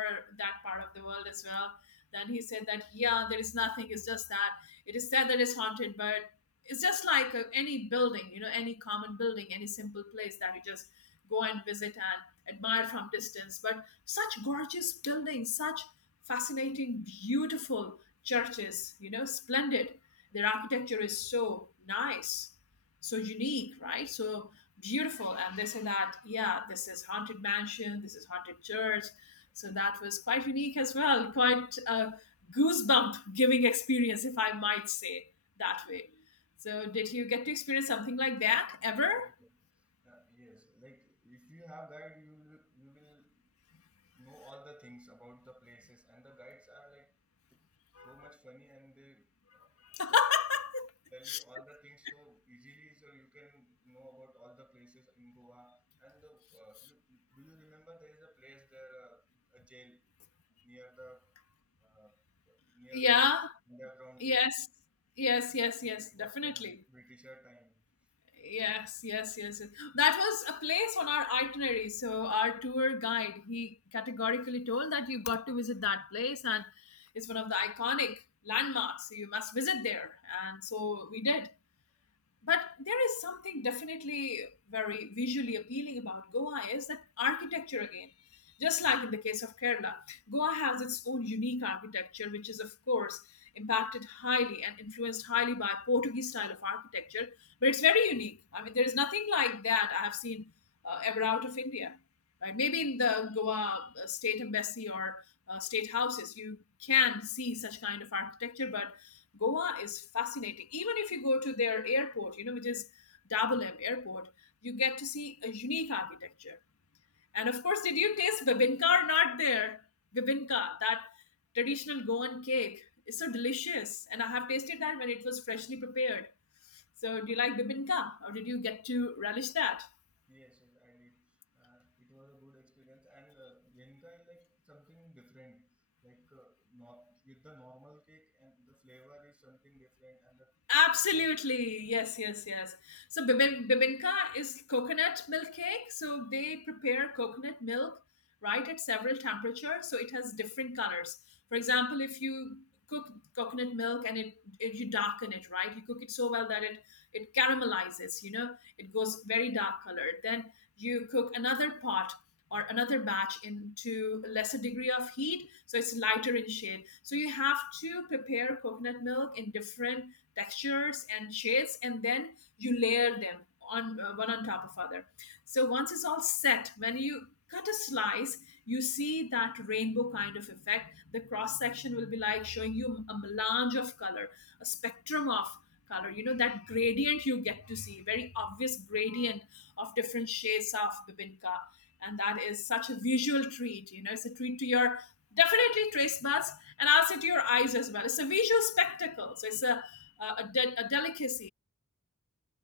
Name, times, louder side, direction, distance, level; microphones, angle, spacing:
voice 1, 0.0-1.8 2.1-6.3 6.7-10.9 11.3-15.9 16.3-20.0 20.3-22.5 23.0-24.5 24.8-35.3 35.6-36.1 36.6-39.3 48.0-48.1 49.9-50.9 51.3-51.4 62.9-63.5 64.2-64.6 65.2-66.8 68.4-81.5 82.4-88.1 88.6-93.2 93.6-97.4 97.6-100.5 100.8-102.0 102.4-112.9 113.3-114.3 114.6-116.6 117.3-119.8 120.1-121.1 121.5-126.3 127.0-129.9 140.7-148.0 148.4-151.2 151.5-152.6 152.9-160.5 160.8-162.2 162.5-185.6 185.9-191.7 192.0-201.5, left 5 dB, 80° left, 1.7 m, -32 dB
voice 2, 39.1-39.6 40.0-43.6 44.1-47.2 47.5-47.7 48.0-49.7 50.1-50.2 51.1-60.1 60.6-61.3 61.8-63.3 63.7-64.6 66.0-67.8 130.3-140.6 141.1-141.3 192.0-192.1, equal, 5° right, 7.9 m, -57 dB
head